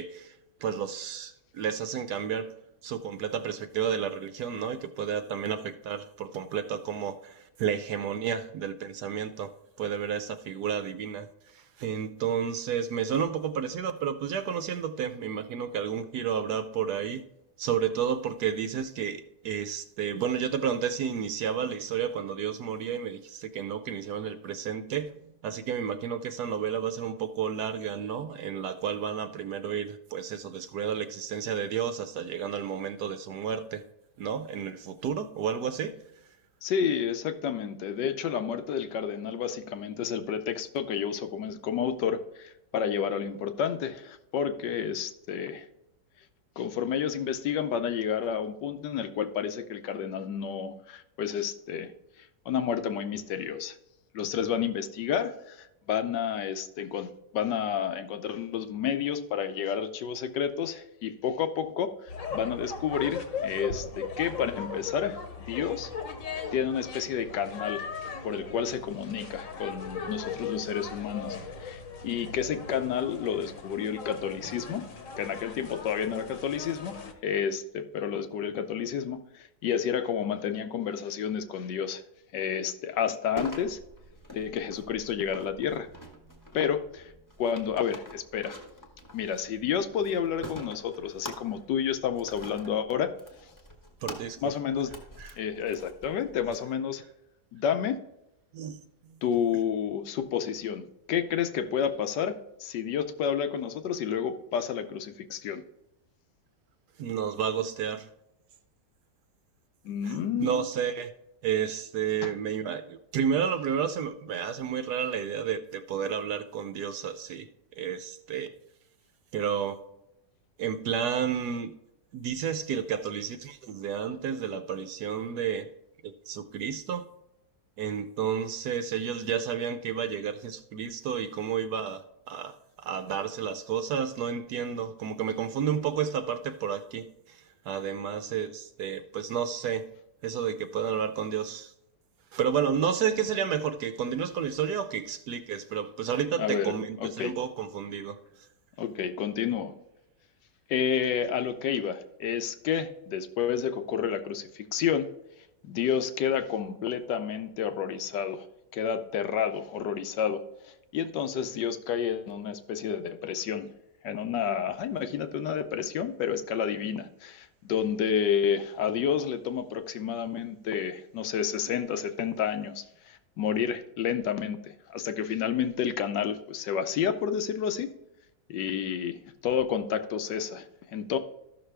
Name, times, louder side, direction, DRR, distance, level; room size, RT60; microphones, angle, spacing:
voice 1, 0.0-2.6 2.8-9.5 9.8-11.3 11.5-17.2 17.6-25.1 25.4-33.8 34.2-35.9 94.0-94.4 95.2-95.4 98.5-98.8 99.1-99.2 107.0-108.1 110.0-111.1 111.4-117.5 117.8-118.5 119.3-119.8 120.6-121.7 122.1-125.7 126.0-127.1 127.8-139.9 140.2-141.7 142.3-148.2, right 8 dB, 70° right, 9 dB, 1.0 m, -31 dB
voice 2, 36.6-45.6 46.6-51.9 52.5-53.7 54.1-65.2 65.5-65.9 66.5-67.9 68.2-82.0 82.3-83.8 84.3-85.9 86.5-87.1 87.4-88.5 89.1-93.1 94.4-94.9 95.4-97.0 97.5-98.0 99.2-105.6 109.8-110.6 112.2-112.3 146.4-146.7 147.0-147.3 148.8-149.7 150.7-155.1 155.6-158.4 158.7-160.4 160.9-163.7 164.0-177.9 178.5-179.2 179.4-181.2, left 8 dB, 75° left, 9 dB, 1.3 m, -30 dB
sound 1, 62.1-77.1, left 5 dB, 50° left, 1.2 m, -38 dB
sound 2, 83.4-96.6, left 1 dB, 15° left, 0.9 m, -45 dB
13.5 x 6.0 x 3.3 m, 0.88 s
omnidirectional pair, 2.0 m